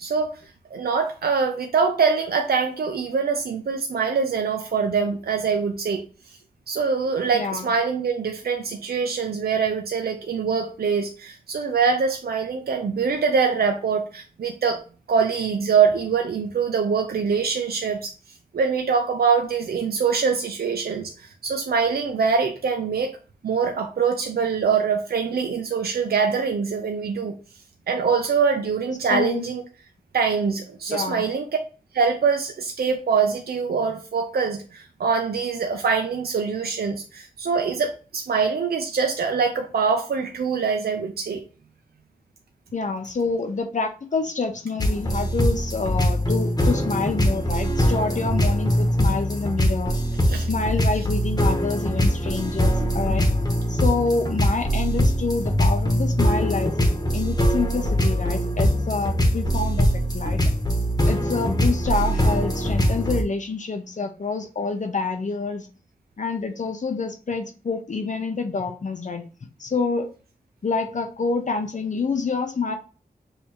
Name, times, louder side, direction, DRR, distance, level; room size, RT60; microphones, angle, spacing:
voice 1, 0.0-0.4 0.7-6.1 6.7-14.8 15.1-18.1 18.5-23.1 23.4-27.3 27.9-29.6 30.1-31.5 31.9-41.4 50.3-50.5, right 5 dB, 85° right, 5 dB, 0.5 m, -24 dB
voice 2, 7.3-7.7 29.1-29.5 30.9-31.2 42.7-50.0 50.5-53.3 53.7-59.9 60.1-60.4 61.1-65.7 66.2-69.3 69.6-70.1 70.6-72.8, left 4 dB, 50° left, 6 dB, 0.6 m, -27 dB
sound 1, 44.8-63.2, equal, 25° left, 1.0 m, -22 dB
6.5 x 2.7 x 2.9 m, 0.37 s
wide cardioid pair, 70°, 16 cm